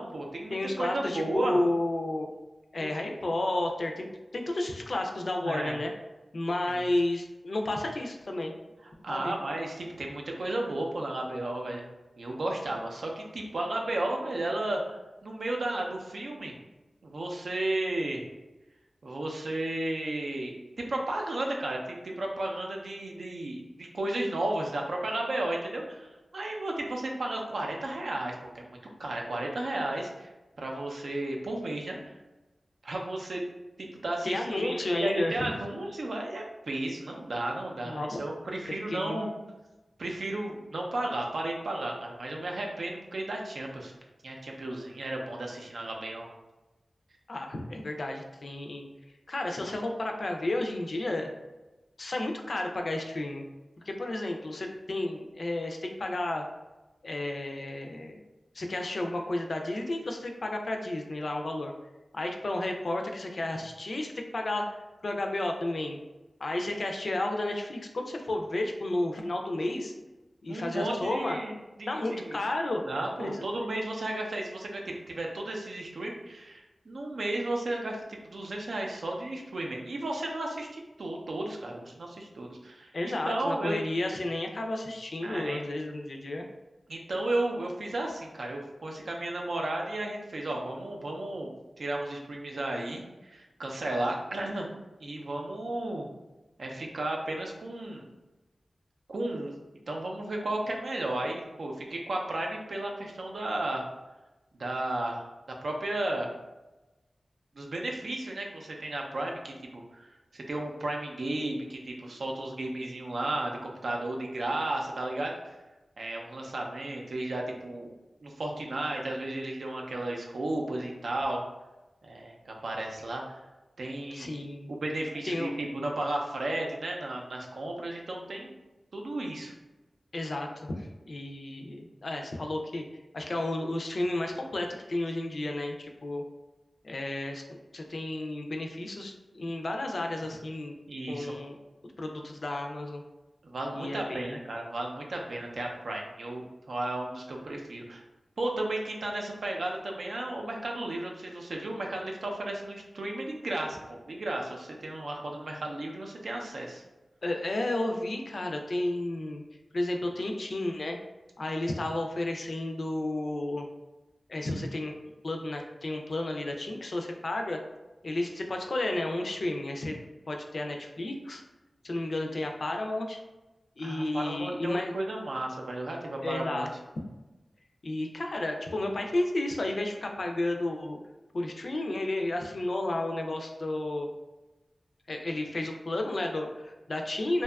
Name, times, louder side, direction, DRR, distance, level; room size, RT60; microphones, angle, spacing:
voice 1, 0.0-1.6 2.8-2.9 5.4-5.8 6.7-6.8 9.0-11.8 12.2-16.5 17.0-18.2 19.0-30.3 30.6-32.1 32.8-33.4 33.8-39.3 40.0-43.9 44.2-46.3 70.5-71.5 71.8-72.4 72.9-83.8 85.2-85.6 86.9-94.7 95.0-96.1 96.6-98.1 99.1-99.5 99.9-103.8 104.5-105.3 105.6-106.3 107.6-110.1 110.3-115.5 116.0-117.9 118.2-121.4 122.0-123.4 123.8-124.4 124.7-128.5 128.9-129.5 140.9-141.3 143.4-148.0 148.4-156.8 173.8-176.7, right 1 dB, 80° right, 0 dB, 0.4 m, -34 dB
voice 2, 0.5-2.3 2.7-4.1 4.3-5.9 6.3-8.5 9.1-9.3 34.2-35.4 37.8-38.2 38.7-39.2 47.3-48.9 49.3-51.3 52.0-53.4 53.9-56.5 57.0-58.2 58.5-61.7 62.1-64.6 65.0-66.0 66.4-69.9 70.4-71.4 71.9-72.8 73.2-73.4 82.9-86.4 124.1-124.7 125.3-125.6 130.1-132.8 133.1-136.2 136.8-140.7 141.1-141.5 142.0-143.0 143.7-144.4 157.2-159.4 159.7-161.0 161.4-163.7 164.3-165.0 165.2-167.6 168.0-169.9 170.3-171.4 171.8-173.2 173.8-175.0 176.2-176.7 177.8-181.0 181.3-184.1 185.1-187.4, left 2 dB, 60° left, 3 dB, 0.3 m, -32 dB
2.7 x 2.3 x 2.2 m, 1.1 s
wide cardioid pair, 75°, 0 cm